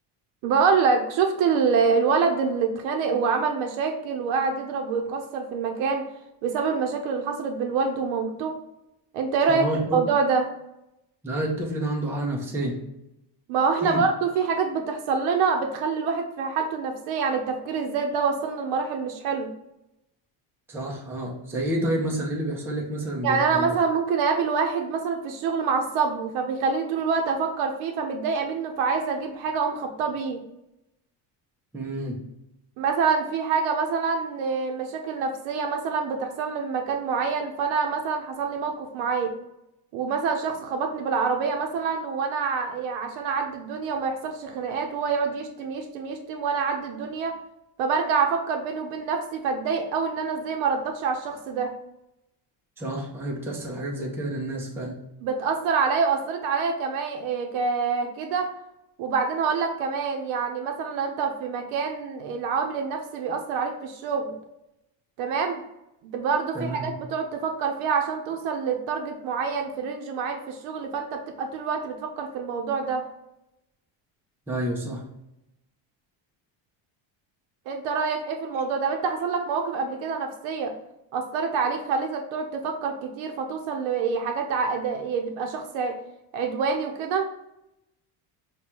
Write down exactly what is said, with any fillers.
بقول لك شفت ال- الولد اللي اتخانق وعمل مشاكل وقعد يضرب ويكسر في المكان بسبب المشاكل اللي حصلت بين والده ومامته. انت ايه رأيك اه في الطفل الموضوع ده؟ ده الطفل ده عنده حالة نفسية. ما هو احنا أكيد. برضو في حاجات بتحصل لنا بتخلي الواحد في حالته النفسية، يعني التفكير الزايد ده وصلنا لمراحل مش حلو. صح، اه زي ايه؟ طيب مثلا ايه اللي بيحصل لك مثلا يعني انا بت... مثلا ممكن اقابل واحد مثلا في الشغل معصبني فبيخليني طول الوقت افكر فيه فمتضايقة منه فعايزة اجيب حاجة اقوم خبطاه بيه. مم. مثلا في حاجة مثلا آه، مشاكل نفسية مثلا بتحصل لي في مكان معين، فأنا مثلا حصل لي موقف معين ومثلا شخص خبطني بالعربية مثلا وأنا ع- يعني عشان أعدي الدنيا وما يحصلش خناقات وهو يقعد يشتم يشتم يشتم وأنا أعدي الدنيا، فبرجع أفكر بيني وبين نفسي فاتضايق أوي إن أنا إزاي ما ردتش على الشخص ده. صح، ايوه بتحصل حاجات زي كده للناس فعلا. بتأثر عليا وأثرت عليا كمان إيه ك- كده. وبعدين هقول لك كمان، يعني مثلا لو انت في مكان العامل النفسي بيأثر عليك في الشغل، تمام، برضه في حاجات تمام. بتقعد تفكر فيها عشان توصل للتارجت معين في رينج معين في الشغل، فانت بتبقى طول الوقت بتفكر في الموضوع ده. ايوه صح. انت رأيك ايه في الموضوع ده؟ انت حصل لك مواقف قبل كده نفسية أثرت عليك خليتك تقعد تفكر كتير فتوصل لحاجات عقد تبقى شخص ع- عدواني وكده؟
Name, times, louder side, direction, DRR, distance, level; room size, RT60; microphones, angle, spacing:
voice 1, 0.4-6.0 6.4-8.5 9.1-9.6 9.9-10.5 13.5-19.5 23.2-30.4 32.8-39.3 39.9-47.4 47.8-51.7 55.2-58.5 59.0-64.3 65.2-65.6 66.0-73.0 77.7-80.7 81.1-86.0 86.3-87.3, right 5 dB, 80° right, 4 dB, 0.7 m, -26 dB
voice 2, 9.5-10.0 11.2-12.8 13.8-14.0 20.7-23.7 31.7-32.2 52.8-55.0 66.5-66.9 74.5-75.0, right 1 dB, 5° right, -2 dB, 0.4 m, -29 dB
6.1 x 2.3 x 2.8 m, 0.87 s
cardioid pair, 175°, 47 cm